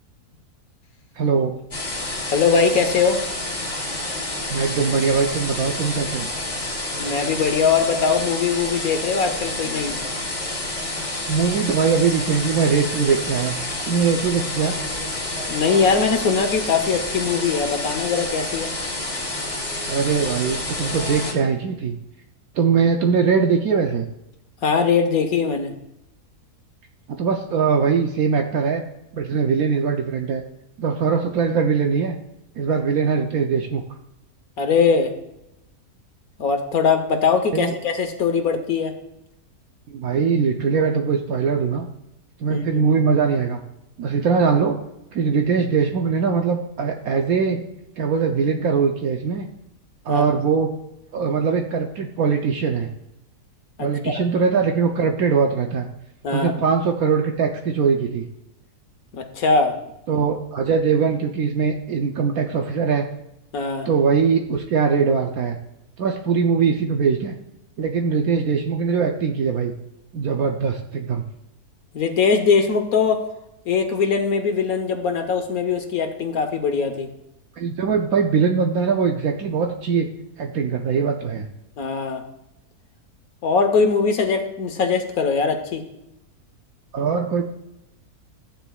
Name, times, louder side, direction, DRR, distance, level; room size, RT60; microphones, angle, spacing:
voice 1, 1.2-1.5 4.5-6.3 11.3-14.7 19.9-22.0 22.5-24.1 27.2-28.8 29.1-30.4 30.8-32.2 32.6-33.8 37.5-37.7 39.9-41.9 42.4-43.6 44.0-44.8 45.1-47.6 48.0-49.5 50.0-50.7 51.1-52.9 53.8-55.9 56.3-58.3 60.1-63.1 63.8-65.6 66.0-67.4 67.8-69.7 70.1-71.2 77.6-80.1 80.4-81.5 86.9-87.4, right 5 dB, 70° right, 3 dB, 1.2 m, -21 dB
sound 1, 1.7-21.3, left 2 dB, 40° left, 2.5 m, -29 dB
voice 2, 2.3-3.2 7.0-10.0 15.5-18.7 24.6-25.7 34.6-35.1 36.4-38.9 42.5-42.8 50.1-50.2 53.8-54.2 56.2-56.5 59.1-59.8 63.5-63.9 71.9-73.2 73.6-77.1 81.8-82.2 83.4-85.8, left 5 dB, 70° left, 6 dB, 1.4 m, -21 dB
15.0 x 8.9 x 2.4 m, 0.86 s
omnidirectional pair, 1.7 m